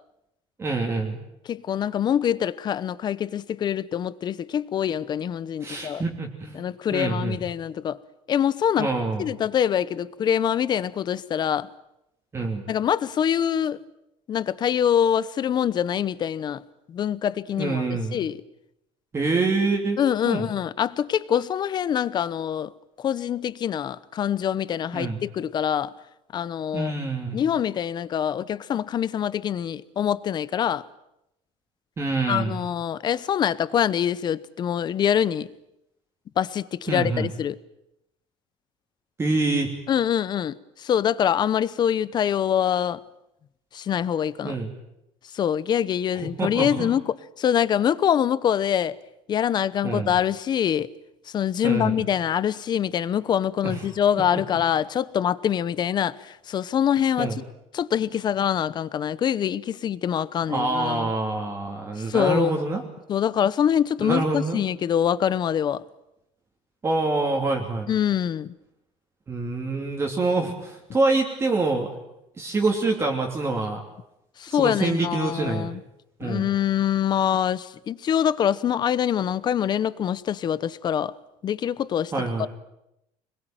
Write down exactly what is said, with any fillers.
うんうん。結構なんか文句言ったらか、あの解決してくれるって思ってる人結構多いやんか、日本人ってさ。あのクうんうレーマーみたいん。なんとか。え、もうそんなうん。こっちでうん例えばやけど、クレーマーみたいなことしたら、うん。なんかまずそういうなんか対応はするもんじゃないみたいな文化的にうもあるん。し、へえ、うんうそうなんだ。んうん。あと結構その辺なんかあの、個人的な感情みたいなの入ってくうん。るから、あうの、日ん。本みたいになんかお客様神様的に思ってないから、うあん。の、え、そんなんやったらこうやんでいいですよって言ってもリアルにバシって切うんうられたりすん。る。へうんえ。うんうん。そう、だからあんまりそういう対応はしない方がいいかな。うん。そう、ギャーギャー言わずに、とりあえず向こう、そう、なんか向こうも向こうでやらなあかんことあるうん。し、その順番みたいうん。なのあるし、みたいな、向こうは向こうの事情があるから、ちょっと待ってみようみたいな、そう、その辺はちょ、うん。ちょっと引き下がらなあかんかな。ぐいぐい行き過ぎてもあかんねんな。ああ、なるほどな。そう。そう、だからその辺ちょっと難なるほどな。しいんやけど、わかるまでは。ああ、はいはうい。ん。うーん、で、その、とは言っても、よん、ごしゅうかん待つのは、そのそうやねん線引きのうちなんやな。ね。うーうん。ん、まあ、し一応だからその間にも何回も連絡もしたし、私から。できることはしてたから。はいはい。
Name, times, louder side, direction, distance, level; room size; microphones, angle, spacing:
voice 1, 0.6-1.2 5.6-6.6 6.9-7.4 8.8-9.3 12.3-12.6 17.6-18.2 19.1-20.0 20.2-20.5 24.9-25.2 26.7-27.4 32.0-32.6 36.9-37.3 39.2-39.7 44.4-44.7 46.1-47.0 49.8-50.1 51.6-52.1 53.6-53.9 57.2-57.4 60.5-62.8 64.0-64.6 66.8-67.9 69.3-71.9 72.4-73.8 74.5-75.7 76.2-76.5 82.1-82.5, right 3 dB, 20° right, 3.1 m, -26 dB
voice 2, 1.5-6.0 6.6-8.0 8.3-8.9 9.2-11.7 12.7-13.8 14.3-16.6 16.9-18.4 20.0-22.7 23.0-25.9 26.3-26.9 27.3-30.8 32.3-35.5 36.4-37.6 39.9-43.0 43.7-44.5 45.3-49.0 49.3-50.9 51.3-57.3 57.7-61.1 62.1-62.5 63.1-65.8 67.9-68.5 74.4-75.8 76.2-81.1 81.4-82.1 82.4-82.5, left 9 dB, 35° left, 0.9 m, -24 dB
25.5 x 21.5 x 9.2 m
cardioid pair, 160°, 13 cm